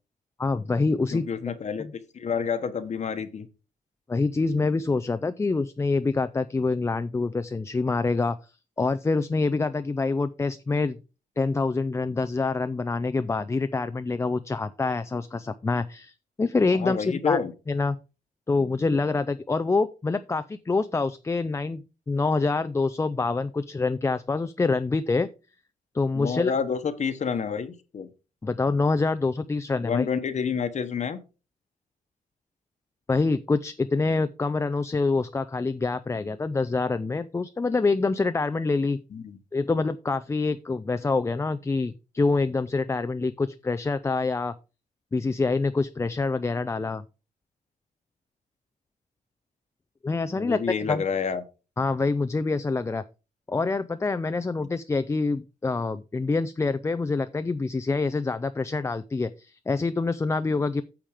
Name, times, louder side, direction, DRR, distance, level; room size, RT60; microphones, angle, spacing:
voice 1, 0.4-1.3 1.8-1.9 4.1-11.0 11.4-17.4 17.7-18.0 18.5-25.3 25.9-26.5 28.4-30.1 33.1-39.0 39.5-44.5 45.1-47.0 50.0-50.6 50.9-51.0 51.8-53.0 53.5-60.8, left 3 dB, 20° left, 11 dB, 0.4 m, -26 dB
voice 2, 1.1-1.9 2.1-3.5 16.7-17.5 26.1-28.1 29.8-31.2 39.1-39.4 50.3-51.4, left 6 dB, 50° left, 9 dB, 1.2 m, -28 dB
8.9 x 5.0 x 5.0 m, 0.31 s
cardioid pair, 115°, 15 cm